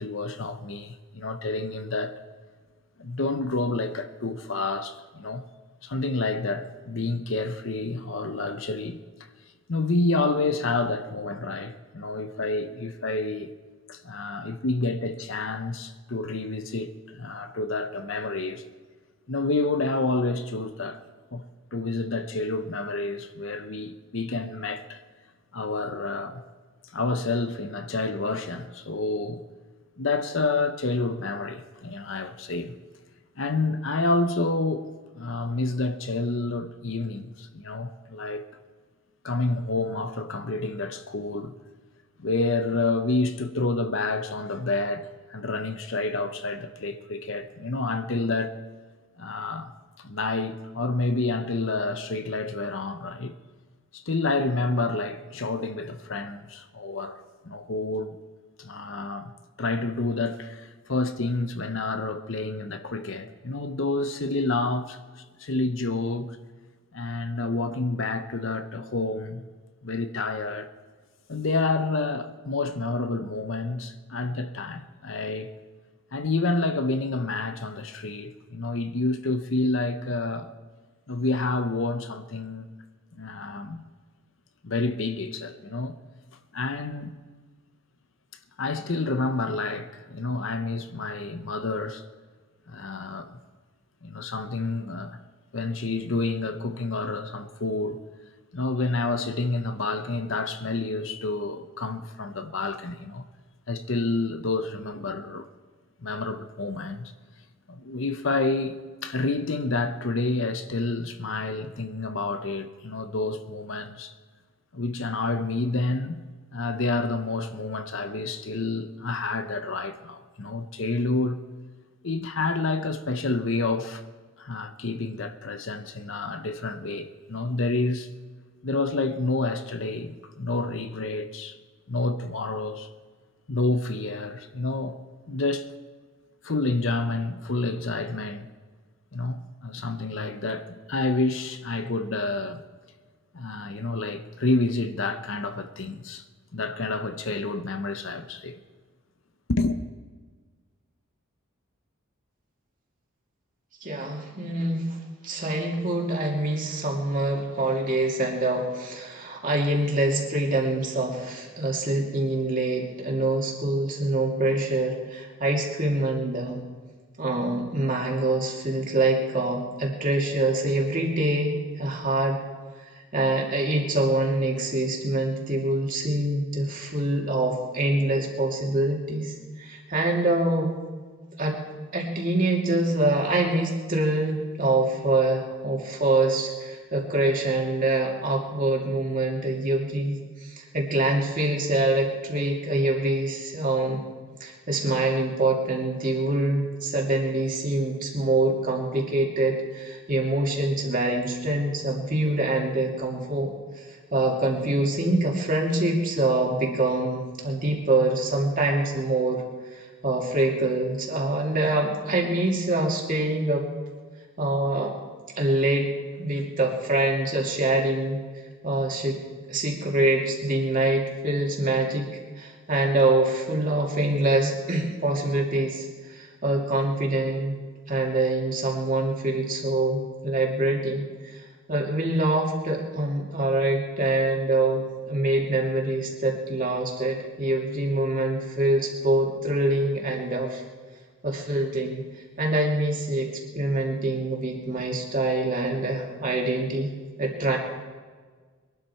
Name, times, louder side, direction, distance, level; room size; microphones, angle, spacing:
voice 1, 0.0-2.2 3.0-5.4 5.8-9.0 9.7-13.5 13.9-18.6 19.3-21.0 21.3-21.4 21.7-25.0 25.5-26.4 26.9-29.4 30.0-32.8 33.4-38.4 39.2-41.5 42.2-48.5 49.2-49.7 50.0-53.3 53.9-58.2 58.6-59.3 59.6-65.0 65.4-66.4 66.9-69.4 69.8-70.7 71.3-75.6 76.1-80.5 81.1-82.7 83.1-83.8 84.6-86.0 86.5-87.2 88.6-92.0 92.7-93.4 94.0-95.2 95.5-98.0 98.5-103.3 103.7-105.5 106.0-107.1 107.7-114.1 114.7-116.2 116.5-121.4 122.0-124.0 124.4-128.1 128.6-131.6 131.9-132.9 133.5-135.0 135.3-135.7 136.4-138.5 139.1-142.6 143.3-146.2 146.5-148.6 149.5-149.8, left 3 dB, 65° left, 0.8 m, -29 dB
voice 2, 153.8-155.0 155.2-166.6 167.2-172.4 173.1-180.7 181.4-181.6 181.9-194.0 194.4-209.4 209.7-213.7 214.4-214.9 215.4-215.9 216.2-218.2 218.6-219.2 219.5-227.6 227.9-231.4 231.7-240.6 241.2-242.0 242.4-243.3 243.5-246.9 247.2-247.6, right 2 dB, 40° right, 2.6 m, -25 dB
22.5 x 12.0 x 4.5 m
head